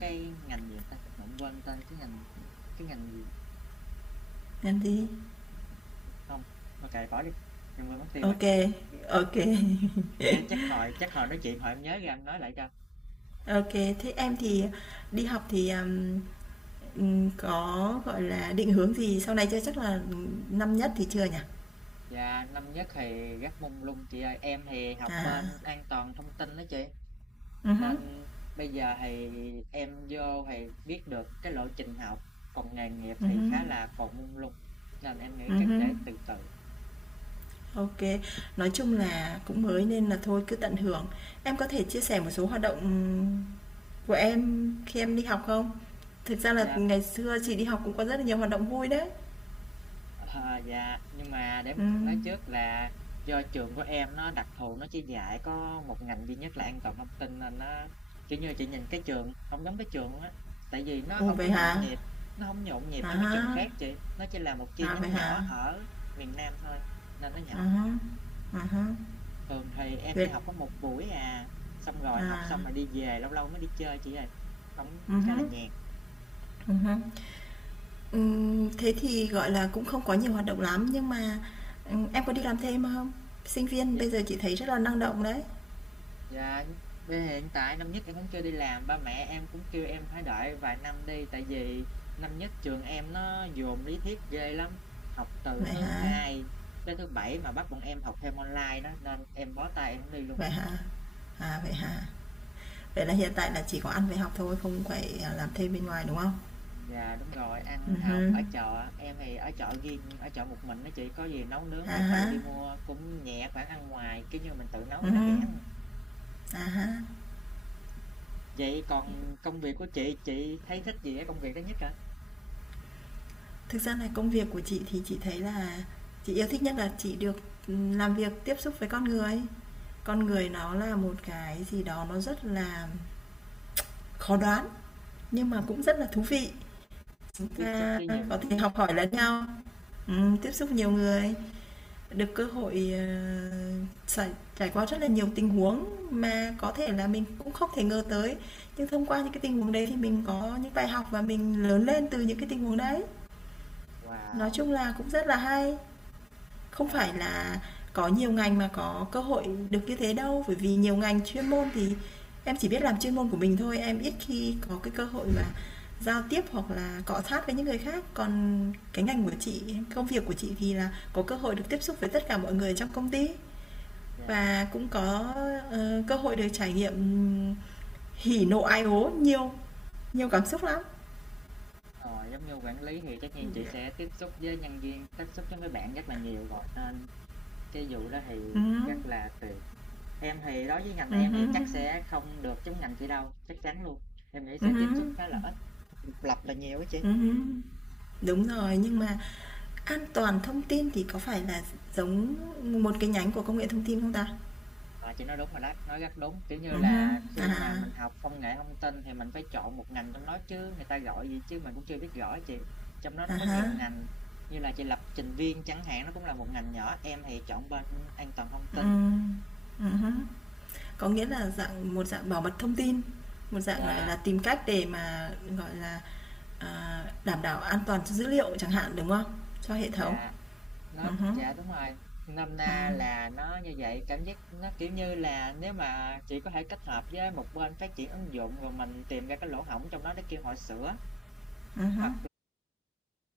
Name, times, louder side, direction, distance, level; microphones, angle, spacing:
voice 1, 0.0-2.5 2.8-3.3 5.5-5.8 6.3-6.4 6.8-7.4 7.8-8.4 10.3-12.7 22.1-26.9 27.8-28.3 28.5-32.2 32.5-34.5 35.0-36.5 46.6-46.8 50.2-52.9 53.2-57.9 58.3-60.3 60.7-62.0 62.4-65.9 66.2-66.9 67.2-67.7 69.5-71.5 71.8-74.3 74.8-75.7 86.3-91.9 92.2-94.8 95.1-96.5 96.9-100.4 106.9-115.6 118.5-122.0 135.6-135.7 137.6-138.6 154.0-154.6 156.8-157.0 174.2-174.4 182.0-187.1 187.7-189.6 190.2-194.0 194.3-195.5 196.0-197.1 205.0-212.6 213.0-214.1 214.5-218.9 223.7-224.1 230.0-230.3 230.9-232.0 232.3-241.0 242.0-242.3, right 2 dB, 50° right, 2.8 m, -37 dB
voice 2, 4.6-5.1 8.2-8.8 9.0-9.9 10.2-10.9 13.5-14.7 15.1-16.2 17.0-21.4 25.1-25.5 27.6-28.0 33.2-33.6 35.5-36.0 37.7-41.1 41.4-43.5 44.1-45.7 46.3-49.1 51.8-52.3 61.2-61.9 63.0-63.7 64.8-65.5 67.5-68.0 68.5-69.0 70.1-70.3 72.2-72.6 75.1-75.5 76.7-77.0 78.1-81.4 81.9-83.1 83.6-85.4 95.6-96.2 100.4-100.8 101.4-102.0 103.0-106.4 107.9-108.5 111.9-112.4 115.0-115.5 116.5-117.0 123.7-125.8 126.3-127.4 127.7-129.5 130.1-133.0 134.2-134.7 135.3-136.5 137.4-139.6 140.1-141.5 142.1-144.3 144.6-147.2 147.6-148.4 148.8-153.1 154.3-155.8 156.8-157.6 157.9-162.0 162.5-165.5 166.0-173.3 174.3-177.6 178.2-179.6 180.1-180.8 183.4-183.7 188.5-189.0 191.1-191.8 194.6-195.4 197.0-197.6 198.2-199.3 199.9-201.6 202.0-204.3 206.7-207.9 213.3-213.8 218.7-219.4 219.8-220.3 221.0-223.0 223.5-226.0 226.6-229.3 229.7-230.2 231.0-231.4 232.7-233.0 241.8-242.1, equal, ahead, 1.4 m, -29 dB
head